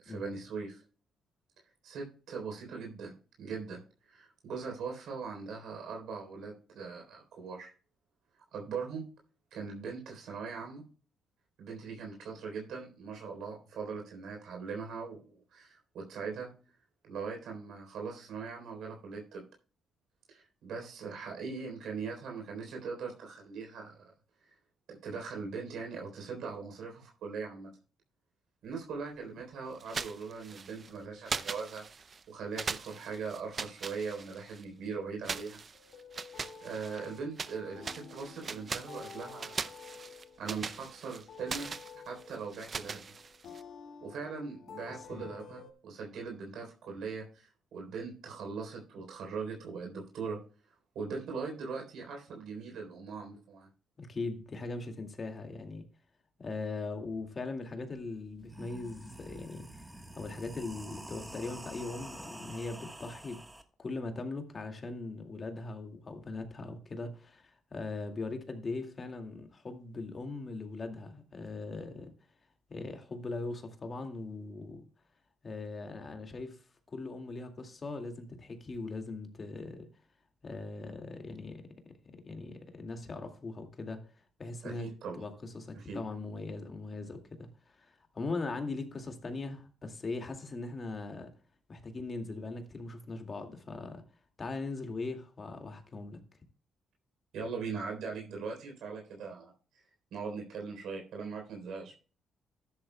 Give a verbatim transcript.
في بني سويف، ست بسيطة جدا جدا. جوزها توفى وعندها أربع ولاد آه، كبار. أكبرهم كانت بنت في ثانوية عامة. البنت دي كانت شاطرة جدا ما شاء الله، فضلت إنها تعلمها و... وتساعدها لغاية أما خلصت ثانوية عامة وجالها كلية طب. بس حقيقي إمكانياتها ما كانتش تقدر تخليها تدخل البنت يعني أو تسد على مصاريفها في الكلية عامة. الناس كلها كلمتها وقعدوا يقولوا لها إن البنت ملهاش على جوازها وخليها تدخل حاجة أرخص شوية وإن ده حلم كبير وبعيد عليها. آه البنت الست بصت لبنتها وقالت لها أنا مش هخسر حلمي حتى لو بعت دهبي. وفعلا باعت كل ذهبها وسجلت بنتها في الكلية، والبنت خلصت واتخرجت وبقت دكتورة، والبنت لغاية دلوقتي عارفة الجميل اللي أمها عملته معاها. أكيد دي حاجة مش هتنساها يعني. آه وفعلا من الحاجات اللي بتميز يعني، أو الحاجات اللي بتبقى تقريبا في أي أم، إن هي بتضحي بكل ما تملك علشان ولادها أو أو بناتها أو كده. آه بيوريك قد إيه فعلا حب الأم لولادها. آه آه، حب لا يوصف طبعا. و آه، أنا شايف كل أم ليها قصة لازم تتحكي ولازم ت... آه، يعني يعني الناس يعرفوها وكده، بحيث إنها أكيد تبقى طبعا، قصص أكيد طبعا أكيد. مميزة مميزة وكده. عموما أنا عندي ليك قصص تانية، بس إيه، حاسس إن إحنا محتاجين ننزل، بقالنا كتير مشوفناش بعض، فتعالى ننزل وإيه وأ- وأحكيهم لك. يلا بينا، عدي عليك دلوقتي وتعالى كده نقعد نتكلم شوية، الكلام معاك متزهقش.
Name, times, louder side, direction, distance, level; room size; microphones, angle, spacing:
voice 1, 0.0-0.8 1.8-3.1 3.4-7.7 8.5-9.0 9.5-10.8 11.6-16.5 17.0-19.4 20.3-23.9 24.5-24.6 24.9-27.7 28.6-35.6 36.6-39.7 40.4-41.7 42.1-43.0 44.0-50.4 50.9-53.7 84.6-85.2 85.8-86.0 97.3-99.8 100.1-101.9, right 5 dB, 75° right, 3.8 m, -40 dB
sound 1, 29.8-30.9 31.2-32.2 32.6-34.6 35.2-37.6 37.8-43.6, right 5 dB, 40° right, 0.6 m, -40 dB
sound 2, 35.7-45.7, left 6 dB, 65° left, 2.0 m, -51 dB
voice 2, 44.9-45.3 54.0-55.8 56.4-63.4 63.8-72.1 72.7-74.8 75.4-76.6 76.9-79.9 80.4-81.6 82.2-84.1 84.4-84.9 85.2-91.3 91.7-94.0 94.4-96.2, left 3 dB, 35° left, 2.1 m, -40 dB
sound 3, 57.9-58.0 58.4-63.6, right 1 dB, 10° right, 1.4 m, -47 dB
13.0 x 10.5 x 2.2 m
cardioid pair, 90°, 0 cm